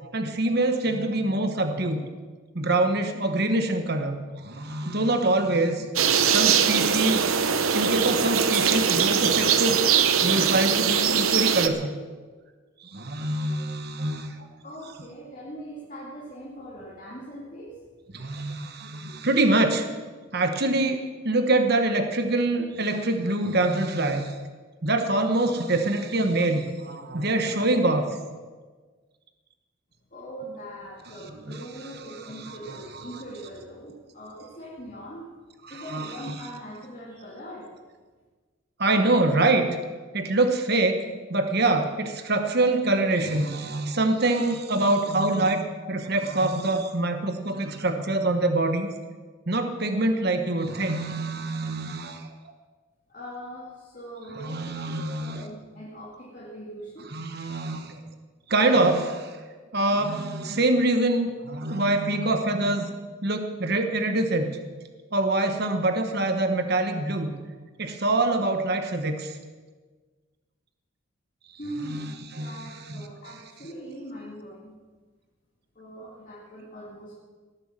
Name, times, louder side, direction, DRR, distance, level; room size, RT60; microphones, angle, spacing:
voice 1, 0.0-2.0 2.5-5.9 6.2-7.3 7.7-11.9 12.8-14.5 18.1-19.8 20.3-24.3 24.8-28.2 31.5-31.6 35.7-36.3 38.8-39.7 40.1-41.0 41.3-48.9 49.5-52.3 54.4-55.4 57.1-58.0 58.5-59.4 59.7-62.9 63.2-64.6 65.1-67.3 67.8-69.4 72.3-72.5, right 2 dB, 50° right, 6 dB, 1.1 m, -25 dB
sound 1, 6.0-11.7, right 7 dB, 90° right, 0.9 m, -22 dB
voice 2, 14.6-18.1 30.1-35.3 35.7-37.7 53.1-57.1 71.6-74.7 75.7-77.2, equal, 40° left, -5 dB, 2.4 m, -41 dB
18.5 x 7.9 x 7.4 m, 1.4 s
head